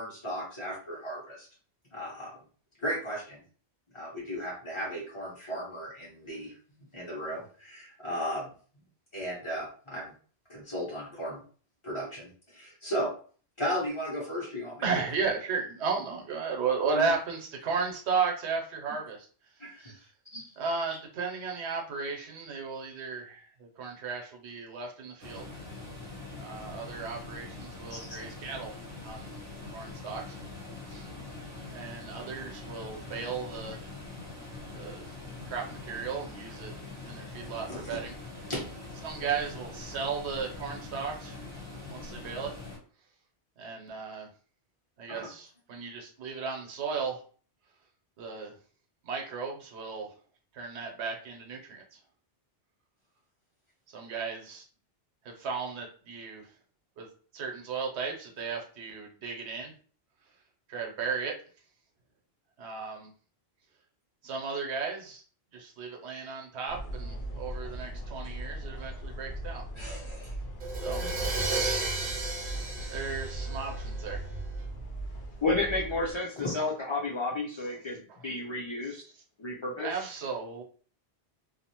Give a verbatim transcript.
stalks after harvest? Uh, great question. Uh, we do happen to have a corn farmer in the in the room, uh, and uh, I'm consult on corn production. So, Kyle, do you want to go first, or do you want me to? Yeah, sure. Oh no, go ahead. What what happens to corn stalks after harvest? Uh, depending on the operation, they will either the corn trash will be left in the field. Uh, other operations will graze cattle on corn stalks, and others will bale the, the crop material and use it in their feedlot for bedding. Some guys will sell the corn stalks once they bale it, and uh, I guess when you just leave it on the soil, the microbes will turn that back into nutrients. Some guys have found that you, with certain soil types, that they have to dig it in, try to bury it. Um, some other guys just leave it laying on top, and over the next twenty years, it eventually breaks down. So there's some options there. Wouldn't it make more sense to sell it to Hobby Lobby so it could be reused, repurposed? Absolutely.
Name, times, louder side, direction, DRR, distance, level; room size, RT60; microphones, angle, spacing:
voice 1, 0.0-1.5 1.9-2.4 2.8-3.4 3.9-8.5 9.1-10.1 10.5-11.4 11.8-13.1 13.6-15.0 16.9-17.1 19.6-20.0 20.3-20.6 27.9-28.2 37.4-38.0 38.5-38.6 45.1-45.3 69.7-70.3 71.0-71.6 76.4-76.6, equal, 30° left, -5 dB, 1.2 m, -36 dB
voice 2, 14.8-19.3 20.6-25.4 26.4-28.8 29.0-29.4 29.7-30.4 30.9-31.1 31.7-33.8 34.7-35.1 35.5-36.7 37.1-38.1 39.0-41.4 41.9-42.5 43.6-44.3 45.0-47.2 48.2-48.5 49.0-50.1 50.5-52.0 53.9-54.6 55.2-56.5 57.0-57.1 57.3-59.7 60.7-61.3 62.6-63.1 64.2-65.2 65.5-69.6 70.8-71.1 72.9-74.2 78.1-78.2 78.9-79.0 79.8-80.6, right 5 dB, 85° right, 1 dB, 1.0 m, -35 dB
sound 1, 25.2-42.8, left 3 dB, 15° right, 0.9 m, -43 dB
sound 2, 66.7-76.2, right 1 dB, 70° left, 0.9 m, -38 dB
Crash cymbal, 70.6-74.4, right 3 dB, 60° right, 0.7 m, -33 dB
voice 3, 75.4-79.0 79.4-79.9, left 2 dB, 50° left, -3 dB, 0.3 m, -31 dB
2.7 x 2.0 x 2.8 m, 0.42 s
omnidirectional pair, 1.1 m